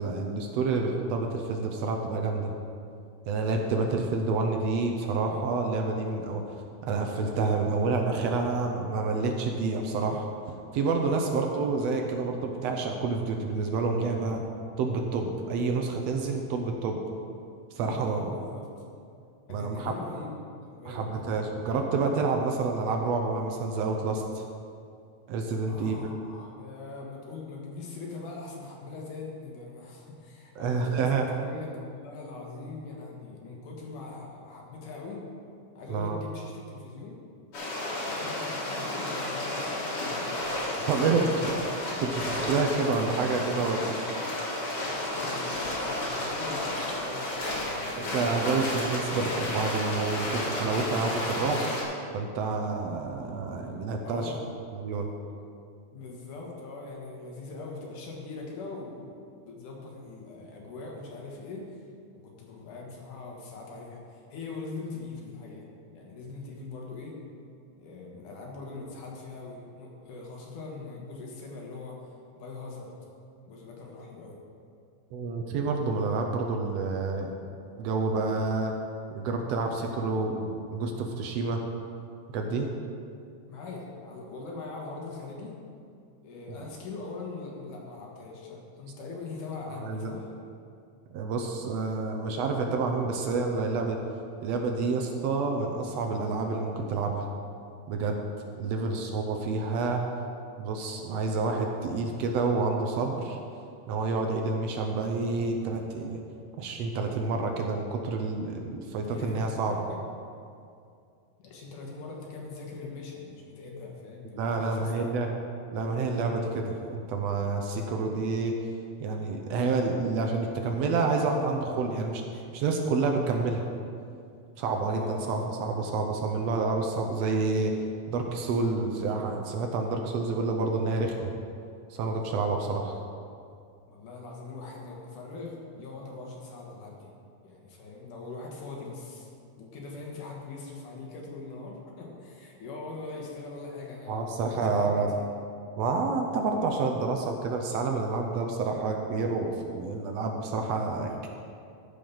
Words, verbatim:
الستوري اللي بيحطها باتل فيلد بصراحة بتبقى جامدة. يعني أنا لعبت باتل فيلد واحد دي بصراحة، اللعبة دي من أول أنا قفلتها من أولها لآخرها ما مليتش دقيقة بصراحة. في برضه ناس برضه زي كده برضه بتعشق كول أوف ديوتي، بالنسبة لهم لعبة توب التوب، أي نسخة تنزل توب التوب بصراحة. ما ما حب ما حبيتهاش. جربت بقى تلعب مثلا ألعاب رعب بقى، مثلا زي أوت لاست، ريزيدنت ايفل؟ يا ما تقول ما تجيبليش سيرتها بقى احسن احملها تاني ده انا عايز اقول لك والله العظيم يعني من كتر ما حبيتها قوي، عايز اقول لك جبت لا شاشه التلفزيون طبيعي. كنت شفتها كده ولا حاجة كده ولا؟ انت جاي في الفيسبوك بعد ما موتنا عادة الرعب، فانت لعبتها شوية. بالظبط اه يعني لذيذه قوي، بتبقى الشاشه كبيره كده وبتظبط الاجواء ومش عارف ايه، وكنت ببقى قاعد بصراحه ساعات عليها. هي وريزدنت ايفل الحقيقه، يعني ريزدنت ايفل برضو ايه، آه، من الالعاب برضو اللي اتسحلت فيها قوي، خاصه الجزء السابع اللي هو باي هازارد. الجزء ده كان رهيب قوي. مم، في برضه من الألعاب برضه الجو بقى. جربت تلعب سيكرو، جوست اوف توشيما، الحاجات دي؟ معايا على- والله معايا على الهارد الخارجي. آه، انا سكيرو اولا لا ما لعبتهاش عشان انت تقريبا هي تبع امل صح؟ عايز- بص، آه، مش عارف هي تبع مين، بس هي اللعبة اللعبة دي يا اسطى من أصعب الألعاب اللي ممكن تلعبها بجد. ليفل الصعوبة فيها، بص، عايزة واحد تقيل كده وعنده صبر إن هو يقعد يعيد الميشن بقى إيه تلات عشرين تلاتين مرة كده من كتر ال- الفايتات إن هي ياه صعبة. للدرجه عشرين تلاتين مره انت كده بتذاكر الميشن مش بتعيدها، فاهم؟ انت لا لا، ما هي بتحفظها. اللعبة لا ما هي اللعبة دي كده. انت ما السيكرو دي يعني هي اللي عشان تكملها عايز واحد عنده خلق، يعني مش مش الناس كلها بتكملها. صعبة جدا، صعبة صعبة صعبة صعبة من نوع الألعاب الصعبة زي دارك سولز. يعني سمعت عن دارك سولز بيقول لك برضه إن هي رخمة، بس أنا ما كنتش ألعبها بصراحة. والله العظيم الواحد لو مفرغ يقعد اربعة وعشرين ساعة على الألعاب دي، يعني فاهم؟ لو الواحد فاضي بس وكده فاهم، في حد بيصرف عليه كده طول النهار يقعد ولا يشتغل ولا حاجة، اه أنا بصراحة، بجد أنا كده. ما انت برضه عشان الدراسة وكده، بس عالم الألعاب ده بصراحة كبير، وفي الألعاب بصراحة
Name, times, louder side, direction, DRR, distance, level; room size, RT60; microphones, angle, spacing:
voice 1, 0.0-2.5 3.3-6.4 6.8-10.2 10.7-14.4 14.8-17.0 17.7-18.3 19.5-19.9 20.8-24.4 25.3-26.0 30.6-31.2 35.9-36.2 40.8-41.5 42.0-44.2 47.9-51.6 52.1-54.3 54.8-55.1 75.1-77.3 77.8-78.7 79.1-81.6 82.3-82.7 89.8-90.2 91.1-94.0 94.4-97.3 97.9-98.2 98.6-100.0 100.6-103.4 103.9-106.2 106.6-109.8 114.4-115.3 115.7-118.5 119.0-123.7 124.6-127.7 128.1-131.3 131.9-133.0 144.1-145.1 145.8-151.3, right 4 dB, 75° right, 2 dB, 1.5 m, -28 dB
voice 2, 17.9-18.7 19.5-20.3 20.7-21.0 25.6-35.2 35.7-37.2 38.0-40.5 41.0-42.1 45.2-48.8 54.0-54.5 55.9-59.1 59.4-61.9 62.1-65.7 65.9-67.2 67.7-72.9 73.4-74.4 83.5-85.6 86.2-90.3 109.1-110.0 111.4-115.1 124.9-125.4 133.9-137.1 137.4-139.3 139.6-145.3, left 3 dB, 75° left, -1 dB, 2.9 m, -41 dB
sound 1, 37.5-51.8, left 1 dB, 50° left, 2.5 m, -32 dB
14.0 x 5.1 x 5.6 m, 2.4 s
omnidirectional pair, 3.7 m